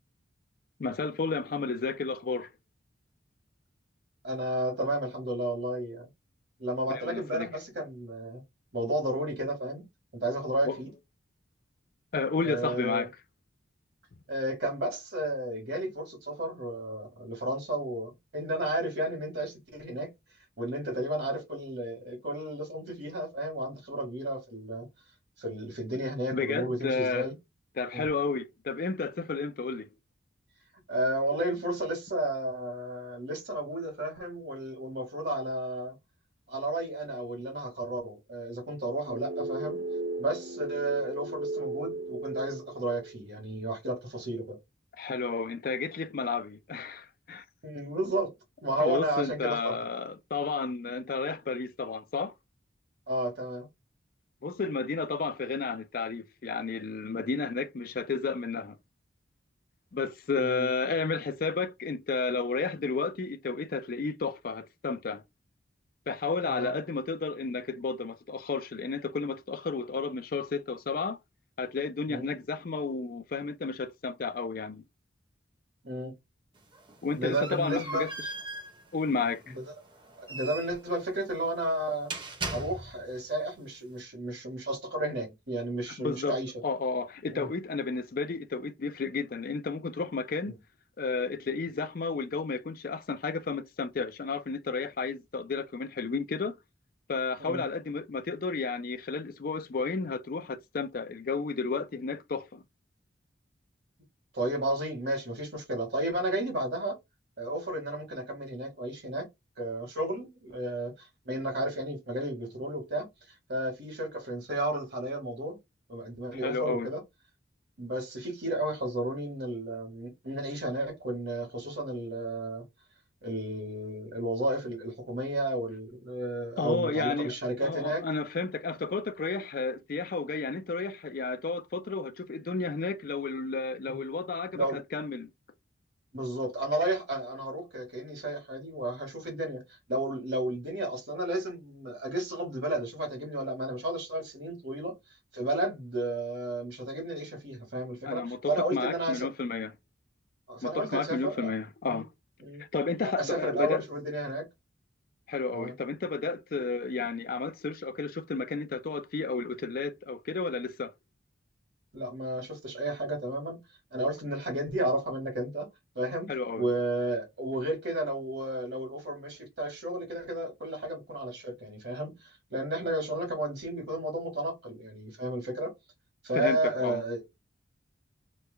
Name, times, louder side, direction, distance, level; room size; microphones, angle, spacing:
voice 1, 0.8-2.5 6.9-7.5 10.6-10.8 12.1-13.1 26.3-27.3 27.8-29.9 45.0-47.4 48.8-52.3 54.4-58.8 59.9-65.2 66.1-71.2 71.6-74.8 77.0-78.3 78.9-79.5 86.0-86.4 86.6-90.5 91.0-96.5 97.1-102.6 116.4-116.9 126.6-127.3 127.6-135.3 148.0-149.7 150.6-152.1 152.7-153.8 155.3-160.9 166.3-166.7 176.3-177.0, left 4 dB, 50° left, 0.4 m, -32 dB
voice 2, 4.2-6.1 6.6-8.4 8.7-9.8 10.1-10.9 12.4-13.1 14.3-20.1 20.6-24.9 25.4-27.3 27.9-28.1 30.9-35.9 36.5-39.8 40.2-44.6 47.6-48.3 48.6-49.8 53.1-53.7 60.4-60.7 66.4-66.8 72.1-72.3 75.8-76.1 77.2-78.1 79.5-79.6 80.2-82.1 82.5-86.5 87.3-87.5 90.5-90.6 97.4-97.6 104.3-107.0 107.4-109.3 109.6-110.9 111.2-113.1 113.5-115.6 115.9-117.0 117.8-122.6 123.2-128.0 133.9-134.0 134.5-134.8 136.1-139.6 139.9-144.9 145.3-149.3 150.5-151.5 151.8-152.0 152.4-152.6 153.0-154.5 155.5-155.7 161.9-163.6 163.9-165.7 165.9-172.1 172.5-175.7 176.2-177.3, right 1 dB, 60° right, 1.5 m, -32 dB
sound 1, 39.1-43.3, right 2 dB, 85° right, 0.5 m, -35 dB
sound 2, 76.5-83.2, right 2 dB, 25° right, 0.8 m, -40 dB
3.1 x 2.2 x 3.3 m
head